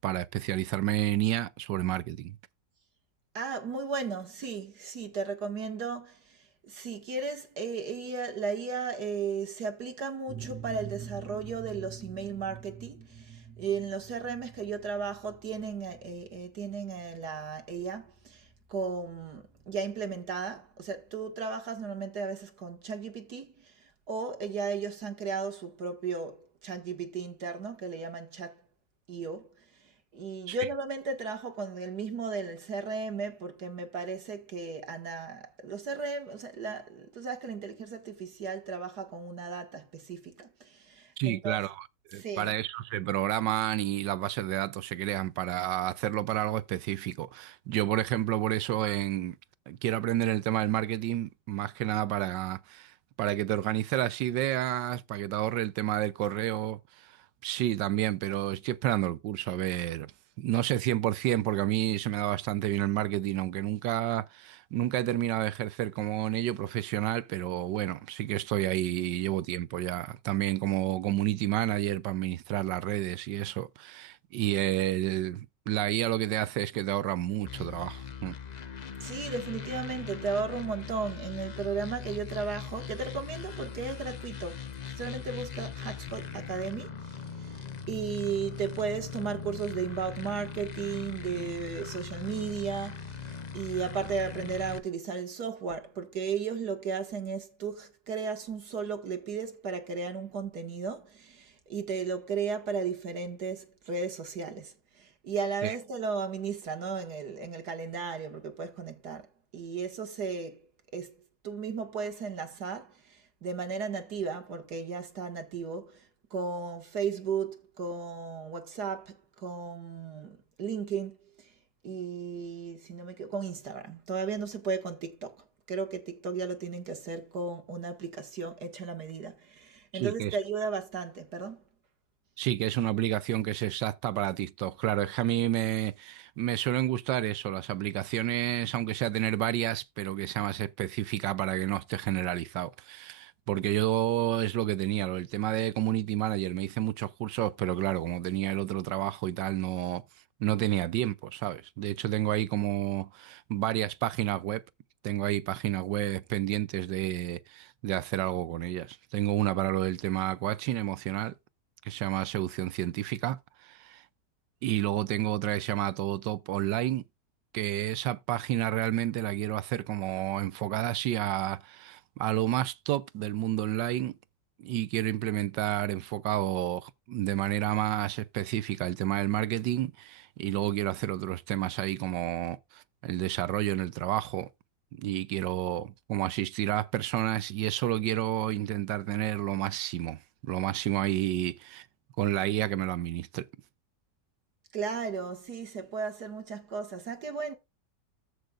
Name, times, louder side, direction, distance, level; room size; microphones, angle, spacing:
voice 1, 0.0-2.4 30.5-30.6 41.2-41.9 42.1-49.4 49.7-57.2 57.4-60.1 60.4-78.4 105.6-105.8 129.9-130.4 132.4-150.0 150.4-154.6 155.0-161.3 161.8-164.0 164.6-167.0 167.5-174.1 174.6-184.5 185.0-191.9 192.2-193.5, right 13 dB, 90° right, 1.3 m, -30 dB
voice 2, 3.3-28.6 29.1-41.6 42.1-42.5 79.0-109.3 109.5-110.7 110.9-111.2 111.4-116.1 116.3-121.5 121.8-131.6 194.7-197.5, right 5 dB, 65° right, 2.3 m, -35 dB
sound 1, 10.3-19.7, right 8 dB, 5° right, 2.1 m, -46 dB
sound 2, 77.5-94.8, left 6 dB, 90° left, 0.3 m, -40 dB
14.0 x 6.4 x 2.5 m
omnidirectional pair, 1.9 m